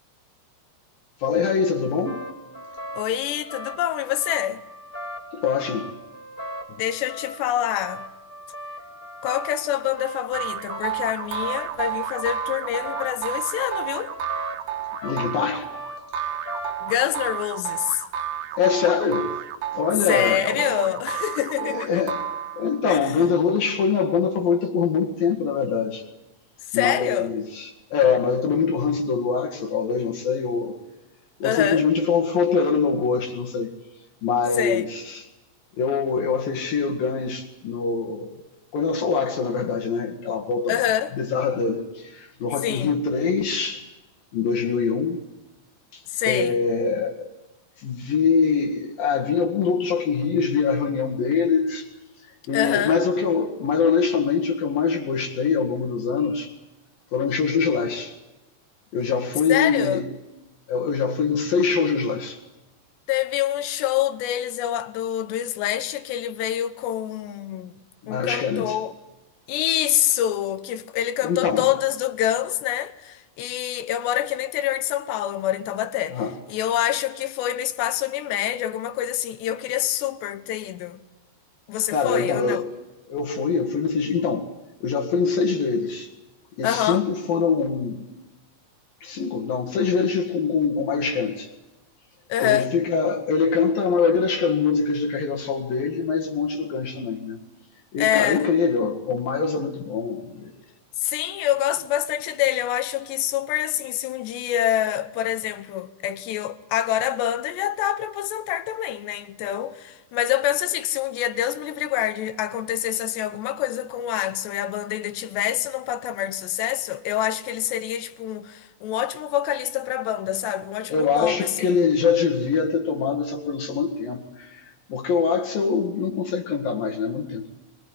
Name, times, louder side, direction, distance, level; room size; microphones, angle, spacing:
voice 1, 1.2-2.2 5.3-5.9 15.0-15.7 18.6-19.4 19.7-20.7 21.6-22.2 22.6-26.0 26.7-30.7 31.4-33.7 34.2-35.2 35.8-38.4 38.7-40.8 41.2-43.8 44.3-45.2 45.9-47.3 47.8-51.9 52.3-56.5 57.1-58.1 58.9-60.0 60.7-62.4 68.0-68.8 71.2-71.7 76.1-76.3 81.9-82.7 83.1-84.5 84.8-86.1 86.6-88.1 89.0-91.5 92.4-97.4 97.9-100.5 120.9-127.5, left 5 dB, 55° left, 3.2 m, -24 dB
sound 1, 1.6-17.0, equal, 20° left, 1.8 m, -38 dB
voice 2, 2.9-4.6 6.7-8.1 9.2-14.1 16.8-18.0 20.1-22.0 22.9-23.1 26.7-27.3 31.4-31.9 34.6-34.9 40.7-41.2 42.6-43.0 46.1-46.6 52.5-53.0 59.5-60.0 63.1-67.7 68.1-68.9 69.5-76.2 76.5-81.0 81.7-82.6 86.6-87.1 92.3-92.7 98.0-98.5 101.0-121.8, left 12 dB, 75° left, 3.0 m, -26 dB
sound 2, 10.3-22.9, right 9 dB, 70° right, 3.3 m, -31 dB
24.0 x 20.5 x 9.8 m
omnidirectional pair, 5.3 m